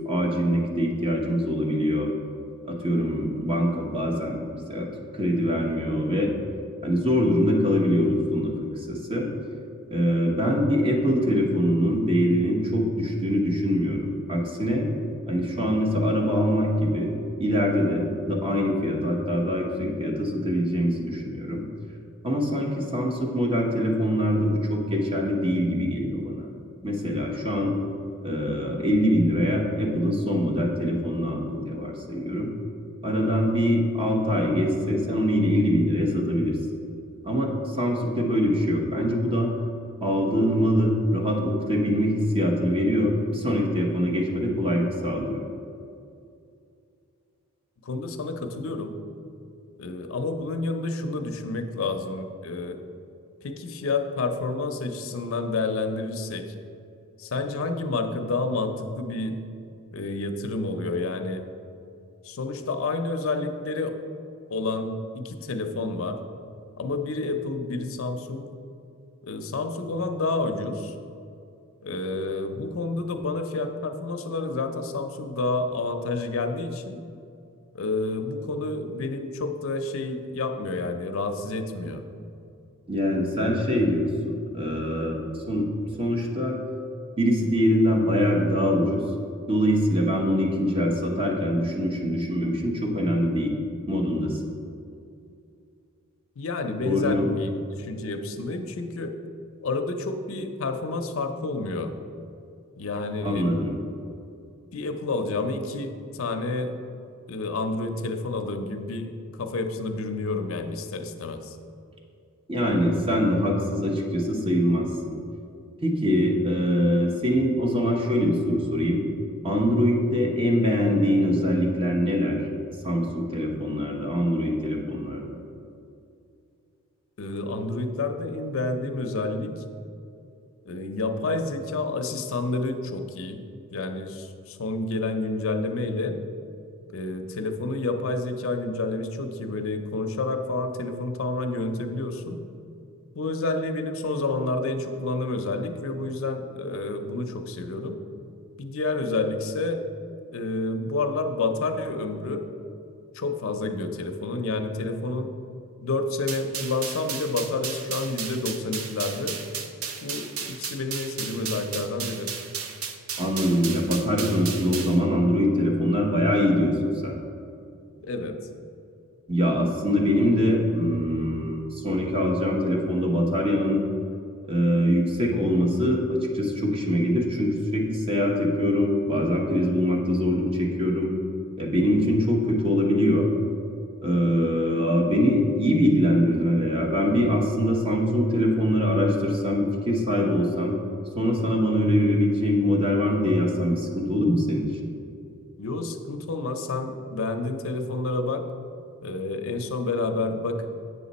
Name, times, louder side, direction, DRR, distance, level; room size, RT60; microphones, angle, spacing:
voice 1, 0.0-2.1 2.7-4.4 4.7-4.9 5.1-6.3 6.8-9.3 9.9-14.9 15.3-17.1 17.4-21.6 22.2-26.5 26.8-27.8 28.2-32.5 33.0-36.6 37.2-39.5 40.0-45.4 82.9-85.7 86.0-86.6 87.2-89.0 89.5-93.5 93.9-94.3 96.8-97.3 103.2-103.8 112.5-115.2 115.8-119.0 119.4-122.5 122.8-125.4 163.2-166.7 167.0-167.2 169.3-173.8 174.5-181.1 181.6-183.3 184.0-190.8 191.1-194.7, equal, 25° right, 0 dB, 0.9 m, -23 dB
voice 2, 47.8-48.9 49.8-52.8 53.4-56.5 57.2-59.4 59.9-61.4 62.2-64.0 64.5-66.2 66.8-68.5 69.2-70.9 71.8-77.0 77.7-82.0 96.4-99.2 99.6-101.9 102.8-103.6 104.7-106.7 107.3-111.6 127.2-129.6 130.7-133.4 133.7-136.2 136.9-142.4 143.1-148.0 148.6-149.8 150.3-152.5 153.1-155.3 155.8-159.4 160.0-162.3 168.0-168.4 195.6-198.5 199.0-200.7, left 3 dB, 70° left, 6 dB, 0.6 m, -29 dB
sound 1, 156.3-165.0, right 6 dB, 85° right, 0.6 m, -34 dB
8.3 x 5.9 x 4.1 m, 2.5 s
head